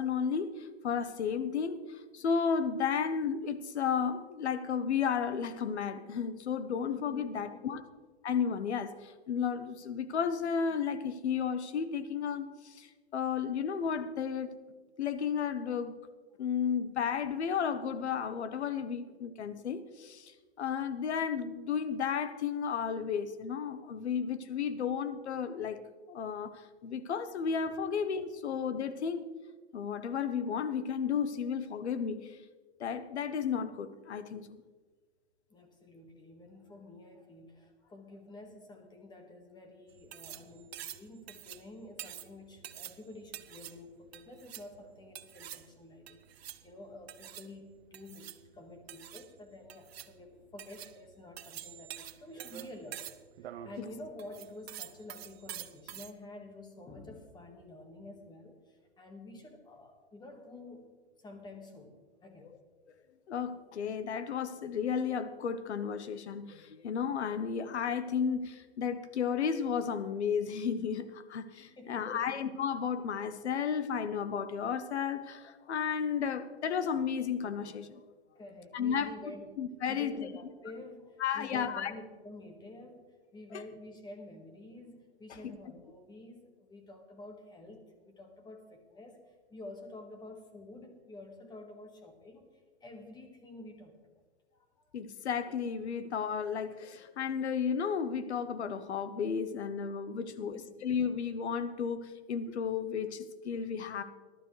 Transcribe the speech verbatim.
only for a same thing, so then it's uh, like a, we are like a mad. So don't forget that much. Anyone, yes. Lo- because uh, like he or she taking a uh, you know what, they taking a uh, mm, bad way or a good way, uh, whatever we can say, uh, they are doing that thing always, you know, we which we don't uh, like, uh, because we are forgiving, so they think whatever we want we can do, she will forgive me. That that is not good, I think so. Absolutely. Even for me, I feel forgiveness is something that is very, uh, I mean, being forgiving is something which everybody should be. I mean, forgiveness is not something it is intentional. I mean, you know, uh, people do mis- commit mistakes, but then, yeah, forgive, forget is not something that is, so we should be alert. And you Yes. know what? It was such a lovely conversation I had. It was so much of fun learning as well. And we should, uh, you know, do sometime soon again. Okay, that was really a good conversation, you know, and yeah, I think that Curious was amazing. I know about myself, I know about yourself, and uh, that was amazing conversation. Correct. I We have we were we were very, productive. uh, We yeah, were very informative. We were we shared memories. We shared I, horror movies. We talked about health. We talked about fitness. We also talked about food. We also talked about shopping. Everything we talked about. exactly, we thought like, and uh, you know, we talk about our hobbies and uh, which skill you, we want to improve, which skill we have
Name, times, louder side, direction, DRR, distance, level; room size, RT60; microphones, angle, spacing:
voice 1, 0.0-7.8 8.2-14.6 15.0-16.0 16.4-25.8 26.1-29.3 29.7-32.4 32.8-34.6 63.3-78.0 78.7-79.1 79.6-80.3 81.2-81.9 83.5-83.6 85.3-85.5 94.9-104.0, left 7 dB, 85° left, 11 dB, 1.1 m, -33 dB
voice 2, 6.9-7.6 35.5-47.6 47.9-53.0 53.4-60.8 61.2-61.9 62.2-62.5 71.6-72.3 78.3-79.6 79.9-83.0 83.3-92.5 92.8-94.0 94.5-94.9 100.2-100.8, left 2 dB, 15° left, 4 dB, 1.7 m, -49 dB
sound 1, 39.9-56.1, right 12 dB, 70° right, 0.9 m, -47 dB
19.0 x 12.0 x 3.3 m, 1.4 s
hypercardioid pair, 140°, 32 cm